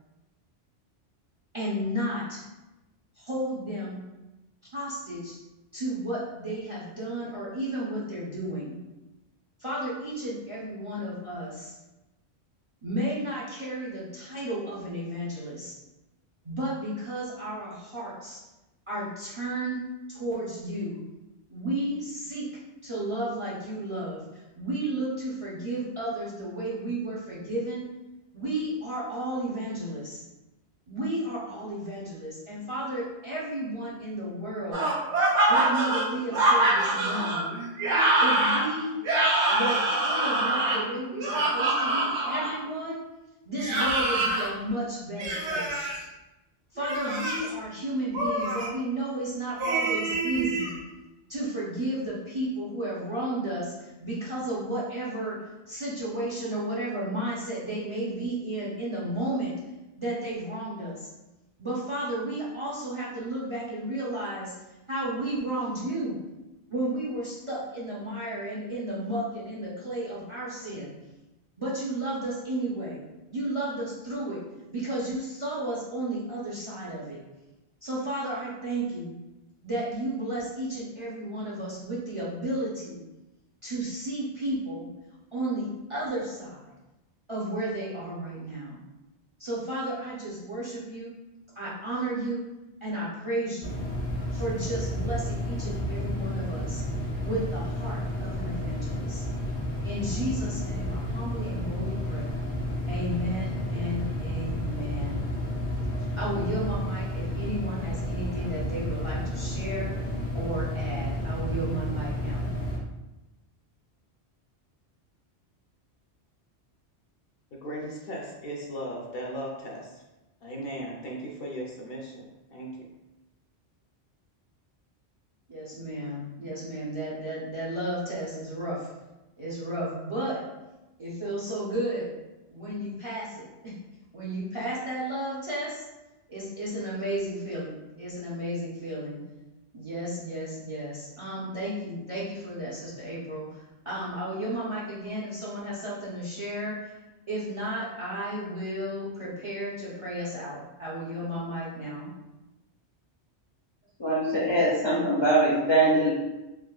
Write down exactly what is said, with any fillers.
and not hold them hostage to what they have done or even what they're doing. Father, each and every one of us may not carry the title of an evangelist, but because our hearts are turned towards you, we seek to love like you love. We look to forgive others the way we were forgiven. We are all evangelists. We are all evangelists. And Father, everyone in the world, like Mother Leah said this morning, if we were the way we're supposed to be everyone, this world would be a much better place. Father, we are human beings, and we know it's not always easy to forgive the people who have wronged us because of whatever situation or whatever mindset they may be in in the moment that they've wronged us. But Father, we also have to look back and realize how we wronged you when we were stuck in the mire and in the muck and in the clay of our sin. But you loved us anyway. You loved us through it because you saw us on the other side of it. So Father, I thank you that you bless each and every one of us with the ability to see people on the other side of where they are right now. So Father, I just worship you, I honor you, and I praise you for just blessing each and every one of us with the heart of an evangelist. In Jesus' name, I humbly and boldly pray. Amen and amen. I will yield my mic if anyone has anything that they would like to share or add. I will yield my mic now. The greatest test is love, that love test. Amen. Thank you for your submission. Thank you. Yes, ma'am. Yes, ma'am. That that that love test is rough. It's rough, but it feels so good when you pass it. When you pass that love test, it's it's an amazing feeling. It's an amazing feeling. Yes, yes, yes. Um, thank you, thank you for that, Sister April. Um, I will yield my mic again if someone has something to share. If not, I will prepare to pray us out. I will yield my mic now. I wanted to add something about evangel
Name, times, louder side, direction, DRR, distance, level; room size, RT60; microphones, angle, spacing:
voice 1, 1.5-2.4 3.2-4.0 4.7-5.4 5.7-8.8 9.6-11.7 12.8-15.7 16.4-18.4 18.9-19.8 20.1-21.0 21.5-22.5 22.8-27.9 28.3-30.2 30.9-34.8 35.5-37.5 38.2-39.0 39.5-43.0 43.5-45.9 46.7-50.7 51.3-55.4 55.7-59.6 60.0-61.1 61.6-64.5 64.9-66.2 66.7-70.9 71.6-73.0 73.3-74.4 74.7-77.2 77.8-79.1 79.6-83.0 83.6-84.9 85.3-86.7 87.3-88.8 89.4-91.1 91.6-92.5 92.8-93.8 94.3-96.8 97.2-99.2 99.8-102.4 102.9-105.2 106.2-109.9 110.3-112.5 125.5-128.9 129.4-130.4 131.0-132.1 132.5-133.7 134.1-135.8 136.3-139.2 139.7-146.9 147.3-152.1, right 1 dB, 35° right, -7 dB, 0.5 m, -33 dB
sound 1, 34.7-42.5 43.6-44.5 45.2-46.0 46.8-47.5 48.1-48.7 49.6-50.7, right 2 dB, 90° right, 1.0 m, -25 dB
sound 2, 93.6-112.8, left 1 dB, 85° left, 1.2 m, -31 dB
voice 2, 117.5-120.0 120.4-122.9, right 1 dB, 60° left, -2 dB, 0.7 m, -37 dB
voice 3, 154.0-156.1, right 1 dB, 30° left, -7 dB, 0.5 m, -22 dB
3.4 x 2.5 x 2.3 m, 1.0 s
omnidirectional pair, 1.2 m